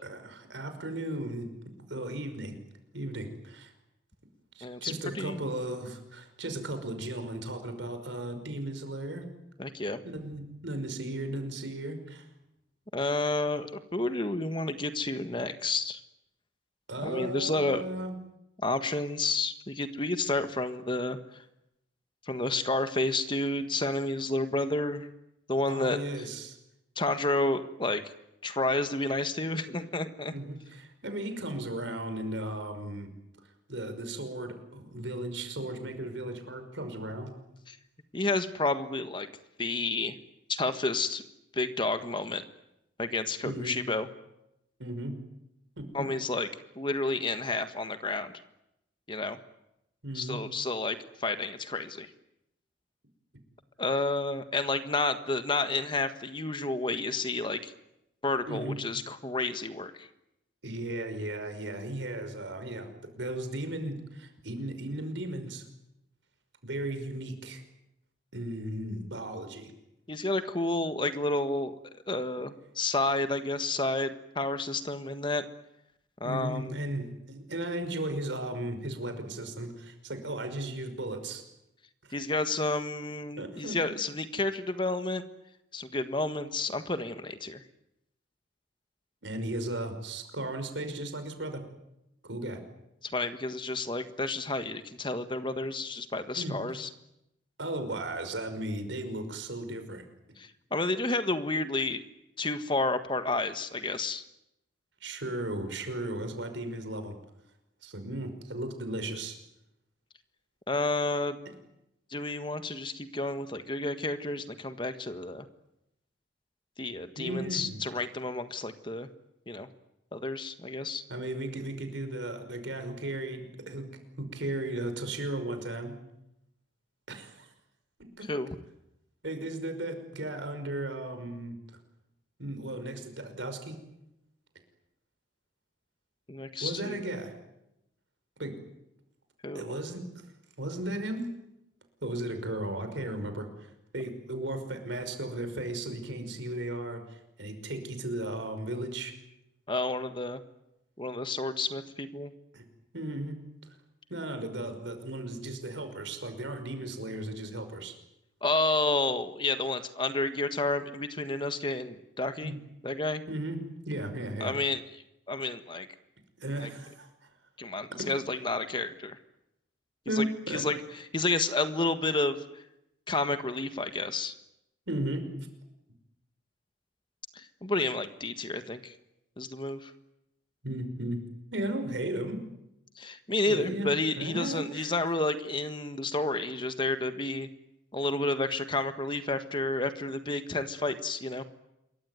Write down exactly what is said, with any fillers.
uh, afternoon, well, evening, evening. And it's Just a pretty. couple of just a couple of gentlemen talking about uh Demon Slayer. Heck yeah. Nothing, nothing to see here, nothing to see here. Uh, who do we want to get to next? Uh, I mean, there's a lot of options. We could we could start from the from the Scarface dude, Sanemi's little brother, the one that yes. Tanjiro like tries to be nice to. I mean, he comes around and um the the sword village, Sword Maker's village arc comes around. He has probably like the toughest big dog moment against Kokushibo. Mm-hmm. Homie's like literally in half on the ground, you know, mm-hmm. still still like fighting. It's crazy. Uh, and like not the not in half the usual way you see like vertical, mm-hmm. which is crazy work. Yeah, yeah, yeah. He has uh, yeah, those demon eating eating them demons. Very unique in biology. He's got a cool, like, little uh, side, I guess, side power system in that. Um, mm, and and I enjoy his um his weapon system. It's like, oh, I just use bullets. He's got some. He's got some neat character development, some good moments. I'm putting him in A tier. And he has a scar on his face, just like his brother. Cool guy. It's funny because it's just like that's just how you can tell that they're brothers, just by the scars. Otherwise, I mean, they look so different. I mean, they do have the weirdly too far apart eyes, I guess. True, true. That's why demons love them. So, mm, it looks delicious. Uh, do we want to just keep going with like good guy characters and then come back to the the uh, demons mm. to rank them amongst like the you know others? I guess. I mean, we could we could do the the guy who carried who who carried uh, Toshiro one time. Who? Is that that guy under um well next to Dowski? Next was that a guy? Like who? It wasn't wasn't that him? Or was it a girl? I can't remember. They, they wore a mask over their face so you can't see who they are, and they take you to the um, village. Oh, uh, one of the one of the swordsmith people. Mm-hmm. No, no, the, the the one is just the helpers. Like they aren't demon slayers; they're just helpers. Oh, yeah, the one that's under Gyotaro between Inosuke and Daki, that guy. Mm-hmm. Yeah, yeah, yeah. I mean, I mean, like, like, come on, this guy's like not a character. He's like, he's like, he's like a, a little bit of comic relief, I guess. Mm-hmm. I'm putting him like D tier. I think is the move. Mm-hmm. Yeah, I don't hate him. Me neither, yeah, but he he doesn't. He's not really like in the story. He's just there to be a little bit of extra comic relief after after the big tense fights, you know.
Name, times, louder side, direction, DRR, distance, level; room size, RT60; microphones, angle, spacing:
voice 1, 0.0-1.5 1.9-2.6 2.9-3.7 4.6-9.3 10.0-12.2 16.9-18.1 25.7-26.6 30.3-33.1 33.7-37.3 43.4-43.8 44.8-45.2 45.8-46.1 50.0-50.4 58.4-58.8 60.6-62.9 63.1-65.6 66.6-67.6 68.3-69.7 76.2-81.4 83.4-83.8 89.2-91.6 92.2-92.6 96.4-96.6 97.6-100.0 105.0-107.1 107.8-109.4 117.2-117.8 121.1-123.9 124.2-126.0 127.1-127.5 128.0-128.3 129.2-131.6 132.4-133.8 136.6-137.3 138.4-138.5 139.5-140.2 140.6-141.3 142.0-143.5 143.9-149.1 152.5-152.6 152.9-153.4 154.1-157.9 162.4-162.6 163.3-163.6 163.9-164.5 166.4-167.1 168.0-168.1 170.1-170.6 174.9-175.5 180.6-181.2 181.5-182.4 183.5-183.9 184.2-184.9, right 1 dB, 85° right, 7 dB, 5.6 m, -35 dB
voice 2, 4.6-5.4 9.6-10.0 12.9-16.0 17.0-17.8 18.6-21.4 22.3-25.1 25.5-26.3 27.0-28.0 28.4-30.3 37.7-37.8 38.1-39.3 39.6-40.2 40.5-41.2 41.5-42.4 43.0-44.1 45.9-46.5 46.7-48.3 49.1-49.4 50.1-52.1 53.8-57.7 58.2-60.1 70.1-71.7 72.1-75.5 76.2-76.7 82.1-85.2 85.7-87.6 93.0-96.9 100.4-102.0 102.4-104.2 110.7-111.4 112.1-115.5 116.8-119.1 119.5-119.7 120.1-121.0 128.3-128.5 136.3-137.1 139.4-139.7 149.7-150.4 151.0-152.3 158.4-162.6 162.8-163.2 164.4-164.8 165.3-165.9 166.6-166.7 167.6-169.2 170.1-170.3 170.5-172.6 173.1-174.3 177.3-178.9 179.4-179.9 183.0-187.5 187.9-191.4, left 2 dB, 25° left, 10 dB, 1.6 m, -30 dB
27.0 x 23.0 x 9.4 m, 0.84 s
head